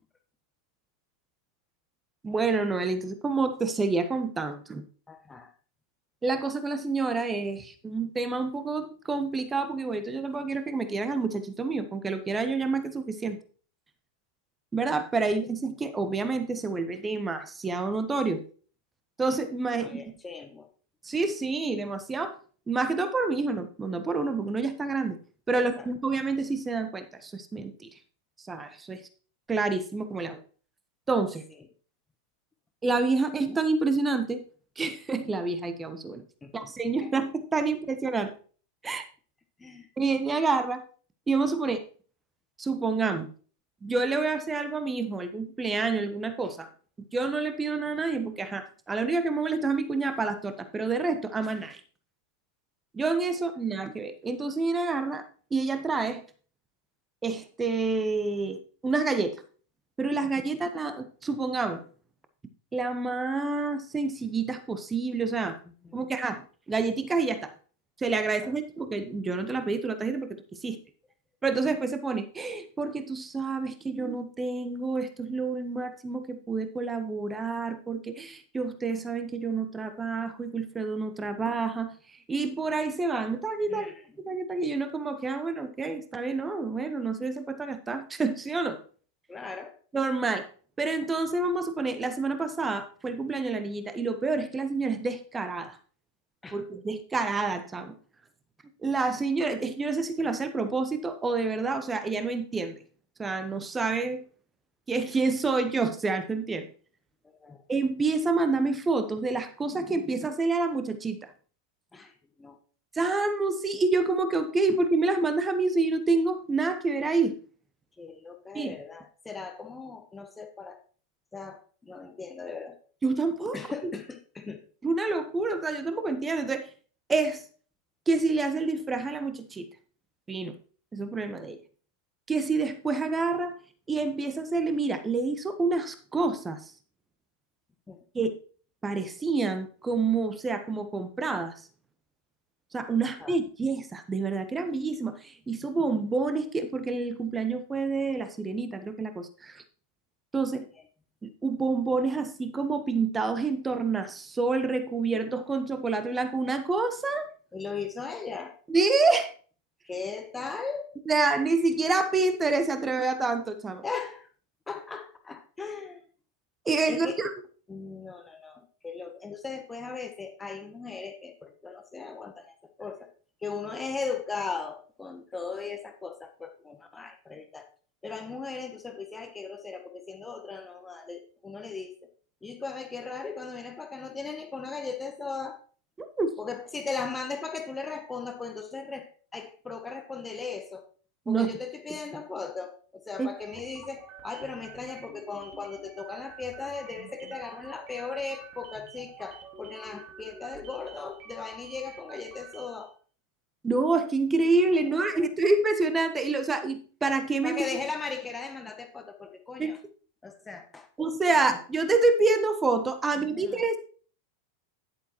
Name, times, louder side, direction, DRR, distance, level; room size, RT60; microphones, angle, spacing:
voice 1, 2.2-4.8 6.2-13.4 14.7-18.4 19.2-20.0 21.0-22.3 22.7-25.2 25.5-27.9 28.5-29.0 29.5-30.4 31.1-31.4 32.8-34.4 34.8-36.2 36.5-38.3 38.8-39.0 40.0-40.8 41.3-41.8 42.6-43.3 43.8-46.7 47.1-51.8 52.9-55.3 55.5-56.2 57.2-59.4 60.0-61.8 62.7-65.6 65.9-66.4 66.7-67.5 68.0-70.8 71.4-81.9 82.3-83.9 84.3-88.8 89.9-90.5 90.8-95.8 96.5-97.9 98.8-102.8 103.2-104.2 104.9-106.7 107.7-111.3 112.9-117.3 118.5-118.7 123.0-123.6 124.8-126.7 127.1-127.4 128.1-129.6 130.3-130.6 130.9-131.6 132.3-133.6 133.9-136.6 138.1-138.4 138.8-141.7 142.7-149.6 150.3-150.7 151.2-157.3 158.7-159.3 161.1-163.8 166.6-167.3 186.0-186.4 191.3-191.5 193.2-193.3 203.6-207.6 209.6-209.7 211.0-213.8, right 3 dB, 15° right, 9 dB, 1.1 m, -28 dB
voice 2, 5.1-5.5 15.2-15.3 19.8-20.7 25.5-25.9 31.6-31.7 36.4-36.7 37.0-37.1 38.9-39.0 39.6-39.9 60.2-60.6 66.0-66.1 68.4-68.6 83.7-84.0 89.3-89.8 96.4-96.6 107.2-107.6 111.9-112.6 118.0-120.8 121.3-122.8 123.5-124.6 137.9-138.0 143.2-143.4 157.5-158.6 159.8-161.0 163.8-164.3 164.7-166.0 166.9-167.2 167.7-173.1 173.4-177.7 178.0-182.0 182.4-185.6 186.4-190.9 191.3-202.9 207.4-209.8 210.2-210.9 213.2-213.6, left 4 dB, 10° left, 6 dB, 1.2 m, -38 dB
sound 1, 193.3-202.9, right 4 dB, 40° right, 1.9 m, -48 dB
10.5 x 8.8 x 3.0 m, 0.41 s
figure-of-eight pair, 90°, 0 cm